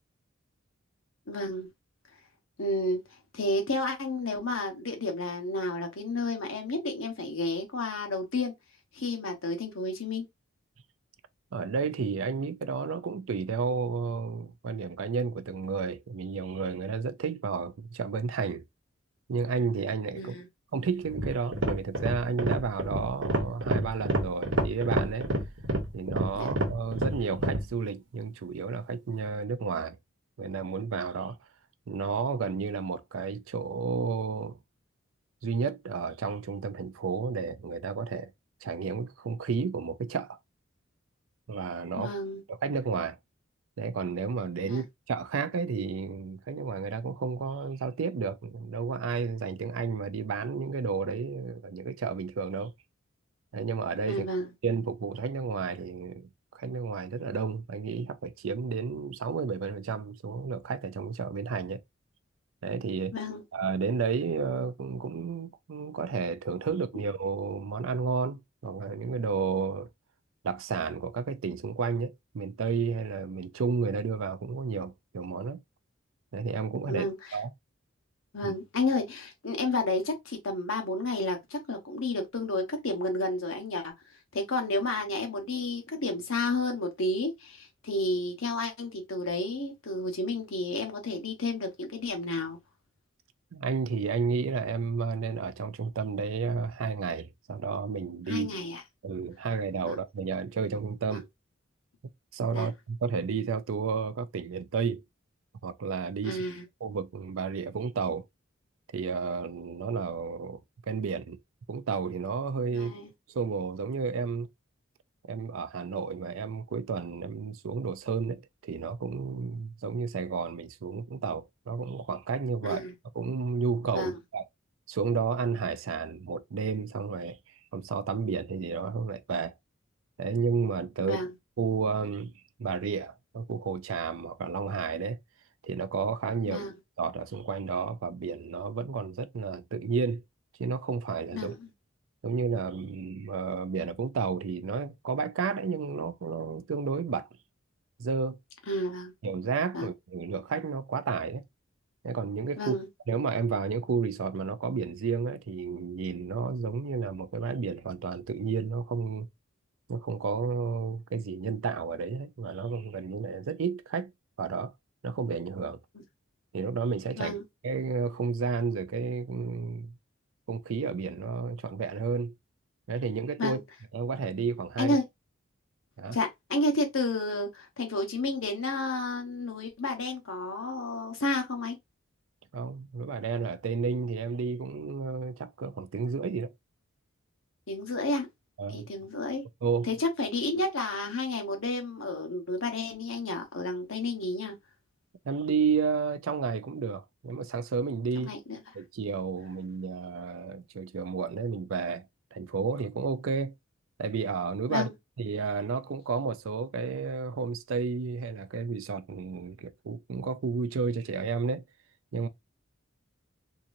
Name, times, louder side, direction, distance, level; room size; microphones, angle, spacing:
voice 1, 1.3-1.7 2.6-3.0 3.3-8.5 8.9-10.3 20.1-20.5 26.3-26.5 42.0-42.4 44.6-44.8 54.1-54.5 63.1-63.4 76.9-77.1 78.3-83.9 84.3-92.6 98.3-98.8 99.8-100.0 101.1-101.2 102.5-102.7 106.2-106.6 112.7-113.1 122.6-122.9 123.9-124.1 131.0-131.3 136.5-136.7 141.3-141.5 148.7-149.1 149.7-149.9 152.6-152.9 167.2-167.4 173.4-173.6 174.8-175.0 176.1-181.8 187.7-188.3 188.7-189.4 189.9-194.5 198.3-198.6 204.7-204.9, left 2 dB, 80° left, 1.2 m, -31 dB
voice 2, 11.5-18.6 19.3-20.4 20.7-25.3 25.9-30.0 30.4-31.4 31.9-34.6 35.4-38.3 38.6-40.4 41.5-42.1 42.5-43.2 43.8-52.7 53.5-54.3 54.6-61.8 62.6-63.1 63.5-69.9 70.4-75.6 76.3-77.5 78.4-78.5 93.5-98.5 99.0-101.3 102.3-105.0 105.6-106.4 106.8-108.2 108.9-110.6 110.9-111.4 111.7-112.9 113.3-114.5 115.3-122.8 123.2-124.4 124.9-127.4 127.7-129.5 130.2-131.2 131.6-132.3 132.6-135.2 135.6-136.6 137.0-140.2 140.6-141.5 142.2-147.3 148.0-148.4 149.2-151.4 152.0-152.8 153.1-159.3 159.9-164.1 164.4-164.7 165.0-165.8 166.5-167.3 167.6-169.9 170.5-172.3 172.9-173.6 173.9-175.0 176.0-176.2 182.5-186.5 188.6-188.9 189.6-189.9 195.2-198.3 198.7-202.1 202.3-203.5 204.0-204.9 205.2-211.6 212.1-212.3, right 5 dB, 80° right, 0.4 m, -31 dB
sound 1, 21.0-27.7, right 1 dB, 60° right, 0.9 m, -29 dB
3.7 x 2.9 x 2.6 m
head